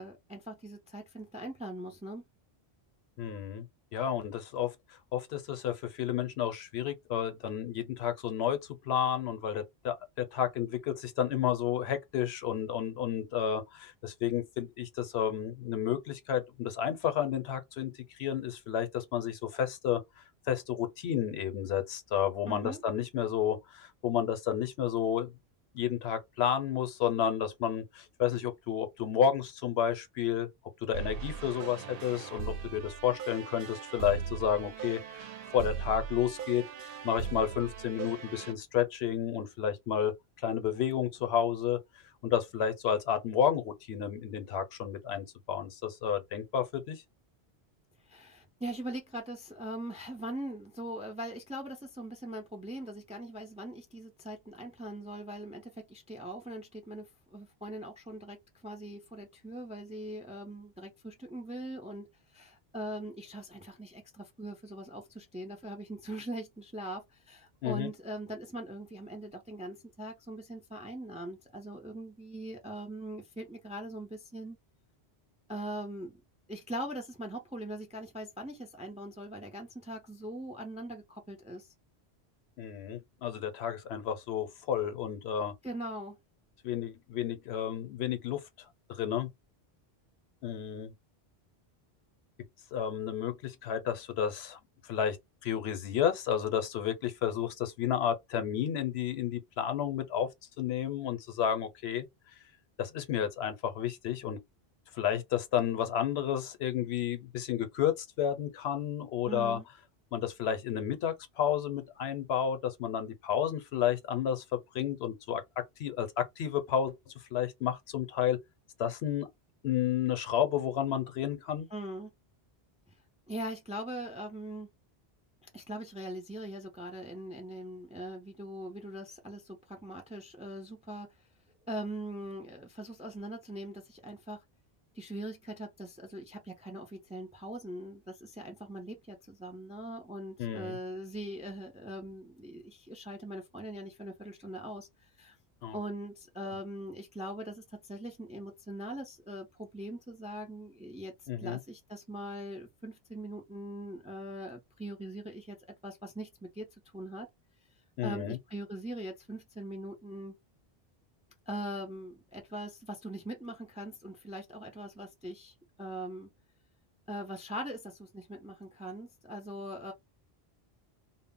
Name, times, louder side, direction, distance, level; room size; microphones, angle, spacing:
voice 1, 0.0-2.2 22.5-22.8 48.1-74.6 75.5-76.2 76.5-81.7 85.6-86.2 109.3-109.6 121.7-122.1 123.3-124.7 125.5-131.1 131.7-134.4 135.0-145.4 145.7-151.1 151.4-155.6 155.8-156.3 156.5-156.7 156.9-157.3 158.0-160.3 161.5-166.3 167.1-169.9, right 1 dB, 10° right, 0.3 m, -41 dB
voice 2, 3.2-3.7 3.9-8.6 8.8-25.3 25.7-30.5 30.8-36.6 37.0-41.8 42.2-47.0 67.6-67.9 82.6-85.5 86.6-88.4 88.9-89.3 90.4-90.9 92.7-95.2 95.4-100.3 100.6-102.1 102.8-104.4 104.9-109.6 110.1-115.4 115.8-118.4 118.8-119.3 119.6-121.7 140.4-140.8 145.6-145.8 151.3-151.6 158.0-158.4, left 9 dB, 80° left, 0.8 m, -31 dB
sound 1, 30.9-38.5, right 7 dB, 65° right, 0.7 m, -39 dB
2.0 x 2.0 x 3.7 m
omnidirectional pair, 1.1 m